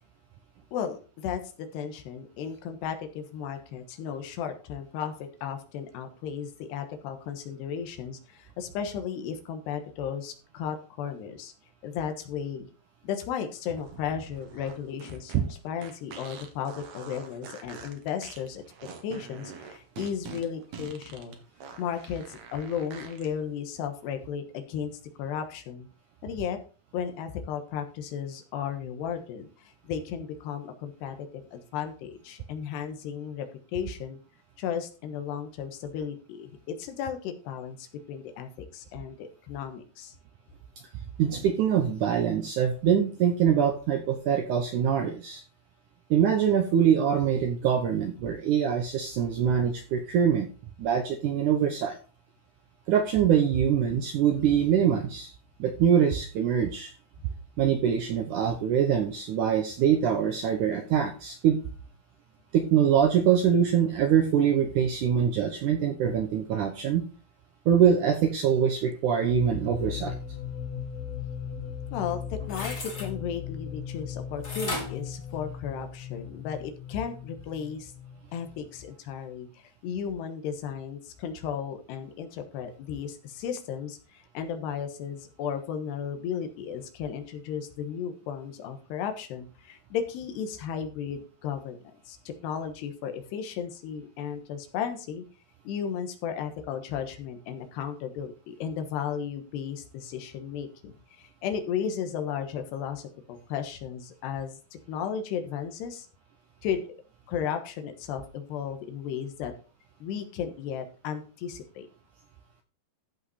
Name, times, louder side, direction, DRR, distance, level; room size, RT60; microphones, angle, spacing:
voice 1, 0.7-1.4 1.7-11.5 11.8-12.7 13.0-18.6 19.0-21.4 21.8-24.9 25.2-25.9 26.2-26.6 26.9-31.2 31.5-33.5 33.7-34.2 34.6-40.1 71.9-77.9 78.3-79.5 79.8-92.2 92.4-95.2 95.6-106.1 106.6-106.9 107.3-109.5 110.0-111.9, left 8 dB, 85° left, 7 dB, 3.3 m, -34 dB
sound 1, 13.6-23.3, right 6 dB, 60° right, 2.0 m, -45 dB
voice 2, 41.2-45.4 46.1-50.5 50.8-52.0 52.9-55.3 55.6-56.9 57.6-61.6 62.5-67.0 67.6-70.1, right 8 dB, 75° right, 5 dB, 1.8 m, -24 dB
sound 2, 69.2-78.9, left 8 dB, 45° left, 3.6 m, -38 dB
sound 3, 72.4-73.1 74.4-76.0 76.5-76.6, left 2 dB, 25° left, 1.4 m, -36 dB
14.5 x 5.2 x 4.2 m, 0.36 s
omnidirectional pair, 4.8 m